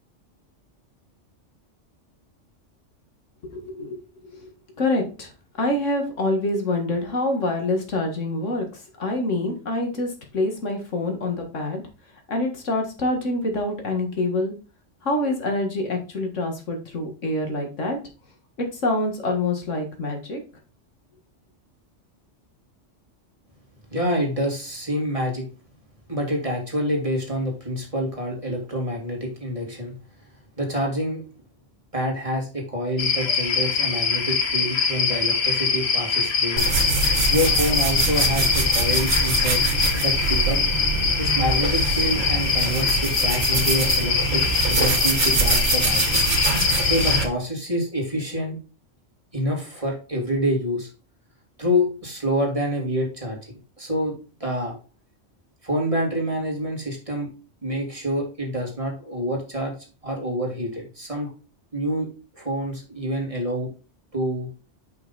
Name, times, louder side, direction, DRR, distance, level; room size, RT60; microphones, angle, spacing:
voice 1, 3.4-4.5 4.8-5.3 5.6-11.8 12.3-14.5 15.0-18.0 18.7-20.4, left 2 dB, 85° left, 3 dB, 2.1 m, -26 dB
voice 2, 23.9-25.5 26.1-29.9 30.6-31.2 31.9-36.6 37.3-39.6 39.9-40.6 41.2-46.2 46.8-48.6 49.3-50.9 51.6-54.8 55.6-57.3 57.6-59.7 60.0-61.3 61.7-62.1 62.4-63.7 64.1-64.5, equal, 25° right, 0 dB, 2.4 m, -27 dB
sound 1, 33.0-47.3, left 5 dB, 60° left, 1.3 m, -23 dB
sound 2, 36.6-47.2, right 3 dB, 75° right, 1.7 m, -24 dB
6.0 x 5.5 x 4.0 m, 0.34 s
omnidirectional pair, 1.2 m